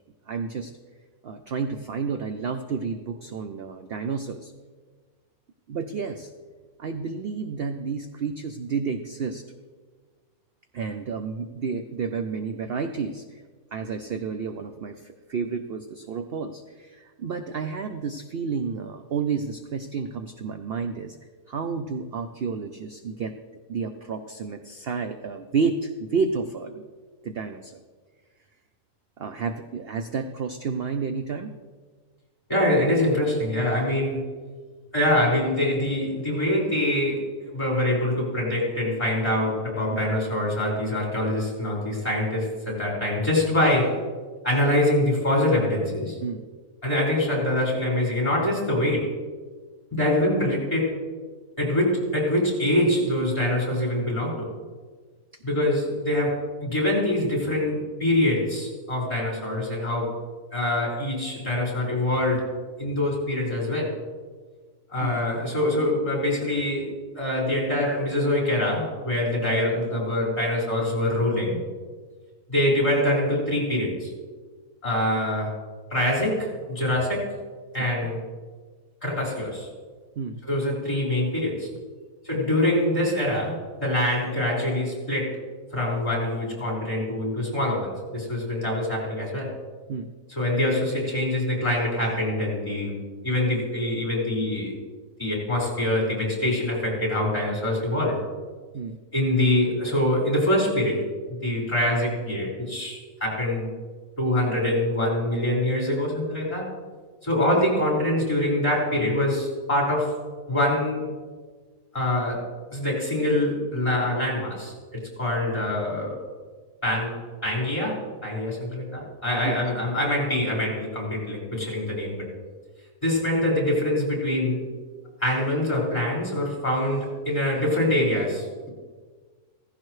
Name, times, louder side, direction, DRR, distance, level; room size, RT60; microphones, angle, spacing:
voice 1, 0.3-0.7 1.2-4.5 5.7-6.3 6.8-9.4 10.7-13.4 13.7-21.2 21.5-23.3 23.7-26.8 27.2-27.8 29.2-31.5 39.9-40.0 46.2-46.4 55.3-55.4 65.0-65.2 77.8-77.9 80.2-80.4 89.9-90.1 98.7-99.0 119.5-119.6, right 5 dB, 55° right, 7 dB, 0.7 m, -30 dB
voice 2, 32.5-34.3 34.9-44.0 44.4-46.2 46.8-49.1 49.9-51.0 51.6-54.5 55.4-60.2 60.5-62.5 62.8-63.9 64.9-71.6 72.5-74.1 74.8-75.6 75.9-77.4 77.7-78.2 79.0-79.7 80.4-81.7 82.2-85.4 85.7-89.5 90.4-93.0 93.2-94.8 95.2-98.2 99.1-103.7 104.2-106.7 107.2-110.2 110.5-111.0 111.9-112.5 112.7-116.2 116.8-122.3 123.0-124.6 125.2-128.7, left 1 dB, 20° left, -4 dB, 5.6 m, -24 dB
16.5 x 15.5 x 3.2 m, 1.5 s
omnidirectional pair, 1.7 m